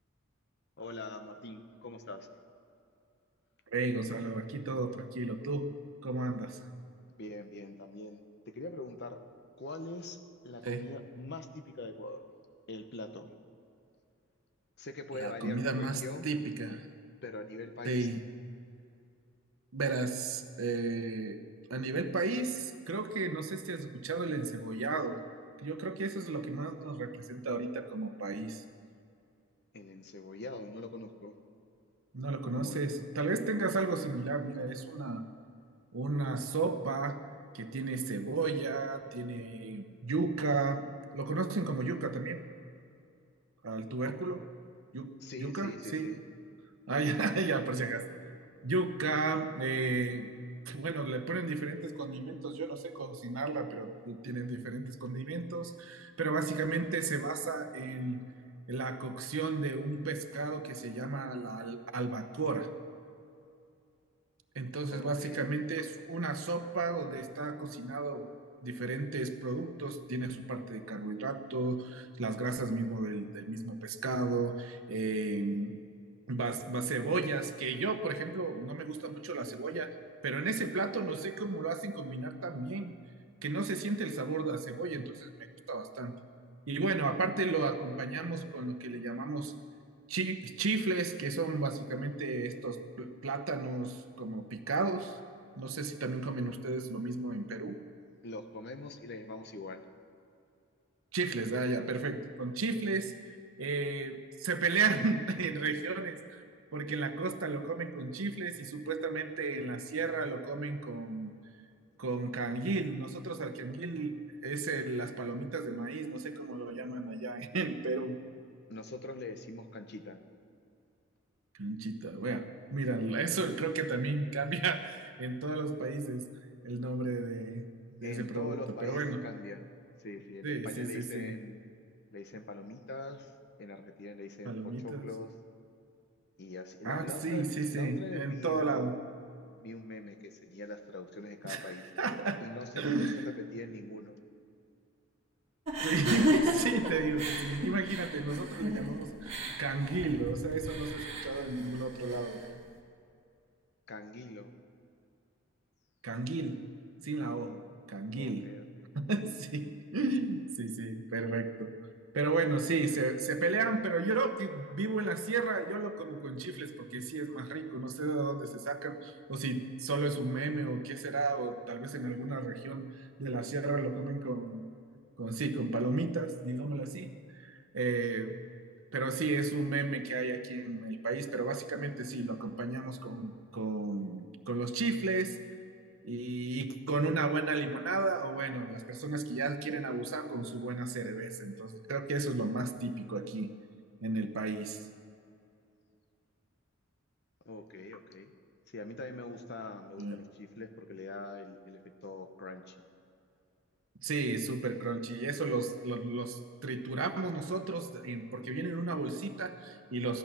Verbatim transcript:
Hola Martín, ¿cómo estás? Hey Gonzalo, aquí todo tranquilo. ¿Tú cómo andas? Bien, bien, también. Te quería preguntar, ¿cuál es la Sí. comida más típica de Ecuador? El plato. Sé que puede La variar comida por más región, típica. pero a nivel país, Sí. Verás, eh, a nivel país, creo que no sé si has escuchado el encebollado. Yo creo que eso es lo que más nos representa ahorita como país. el encebollado, no lo conozco. ¿No lo conoces? Tal vez tengas algo similar. Mira, es una, una sopa que tiene cebolla, tiene yuca. ¿Lo conocen como yuca también? Al tubérculo. Yu- Sí, sí, ¿Yuca? sí, sí. Sí. Ah, ya, ya, por si acaso. Yuca, eh, bueno, le ponen diferentes condimentos. Yo no sé cocinarla, pero tienen diferentes condimentos. Pero básicamente se basa en la cocción de un pescado que se llama la al- albacora. Entonces, Ok, básicamente es una sopa donde está cocinado diferentes productos, tiene su parte de carbohidratos, las grasas mismo del, del mismo pescado, eh, vas, vas cebollas, que yo, por ejemplo, no me gusta mucho la cebolla, pero en ese plato no sé cómo lo hacen combinar tan bien, que no se siente el sabor de la cebolla, entonces me gusta bastante. Y bueno, aparte lo acompañamos con lo que le llamamos chi- chifles, que son básicamente estos pl- plátanos como picados. No sé si también comen ustedes lo mismo en Perú. los comemos y le llamamos igual. Chifles, ah, ya, perfecto. Con chifles eh, se pelean en regiones, porque en la costa lo comen con chifles y supuestamente en la sierra lo comen con, con canguil. Nosotros al canguil es el- las palomitas de maíz, no sé cómo lo llaman allá en Perú. Nosotros le decimos canchita. Canchita, bueno, mira, eso creo que también cambia en todos los países el nombre de, de ese En todos los producto, pero países bueno, cambia. Sí, sí, en sí, España sí, le sí, sí. dicen, le dicen palomitas, en Argentina le dicen Palomitas. pochoclos y así. La, Ah, la otra sí, sí, vez, la otra sí, vez en todo vi, lado. vi un meme que tenía las traducciones de cada país y no se, no se repetía en ninguno. Sí, sí, te digo que sí. Imagínate, nosotros le llamamos canguil, o sea, eso no se ha escuchado en ningún otro lado. Canguilo. Canguil, sin la O, Ok, canguil. ok. Sí, sí, sí, perfecto. Pero bueno, sí, se, se pelean, pero yo que vivo en la sierra, yo lo como con chifles porque sí es más rico, no sé de dónde se sacan, o si solo es un meme o qué será, o tal vez en alguna región de la sierra lo comen con, con sí, con palomitas, digámoslo así. Eh, pero sí, es un meme que hay aquí en el país, pero básicamente sí, lo acompañamos con, con, con los chifles y con una buena limonada, o bueno, las personas que ya quieren abusar con su buena cerveza. Entonces, creo que eso es lo más típico aquí en el país. Ok, ok. Sí, a mí también me gusta, me gustan los chifles porque le da el, el efecto crunchy. Sí, súper crunchy. Y eso los, los, los trituramos nosotros en- porque vienen en una bolsita y los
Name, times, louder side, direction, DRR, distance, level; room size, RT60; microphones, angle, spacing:
voice 1, 0.8-2.3 7.1-8.2 8.6-9.2 9.6-12.2 12.7-13.3 14.8-16.3 17.2-18.1 29.7-31.3 32.5-32.8 44.0-44.1 45.2-46.2 64.9-65.4 98.2-99.8 118.7-120.2 128.0-129.6 130.0-131.6 132.1-133.3 133.6-135.3 136.4-139.0 139.6-141.8 142.4-144.2 153.9-154.5 157.2-157.6 158.2-158.8 197.4-198.3 198.7-202.8, left 2 dB, 55° left, 8 dB, 0.9 m, -43 dB
voice 2, 3.7-5.7 6.0-6.6 10.6-10.8 15.2-16.8 17.8-18.2 19.7-21.4 21.7-25.2 25.6-28.6 32.1-35.2 35.9-37.2 37.5-42.4 43.6-44.4 44.9-45.1 45.4-46.1 46.9-48.0 48.6-50.3 50.7-58.2 58.7-62.7 64.5-68.3 68.6-75.8 76.3-79.9 80.2-83.0 83.4-85.3 85.7-86.2 86.7-89.5 90.1-95.2 95.6-97.8 101.1-103.1 103.6-106.2 106.7-111.3 112.0-114.1 114.4-118.2 121.6-126.2 126.6-127.7 127.9-129.2 130.4-131.3 134.4-135.1 136.8-138.9 141.4-142.5 142.8-143.3 145.8-152.6 156.0-156.6 157.0-157.5 157.9-158.5 158.9-161.7 162.1-174.7 175.2-177.1 177.4-178.4 178.9-185.4 186.0-193.5 194.0-194.8 200.0-200.2 204.0-210.2, right 3 dB, 85° right, 9 dB, 0.9 m, -33 dB
sound 1, 145.7-152.5, right 1 dB, 30° right, 1.9 m, -34 dB
15.0 x 11.5 x 6.1 m, 2.5 s
head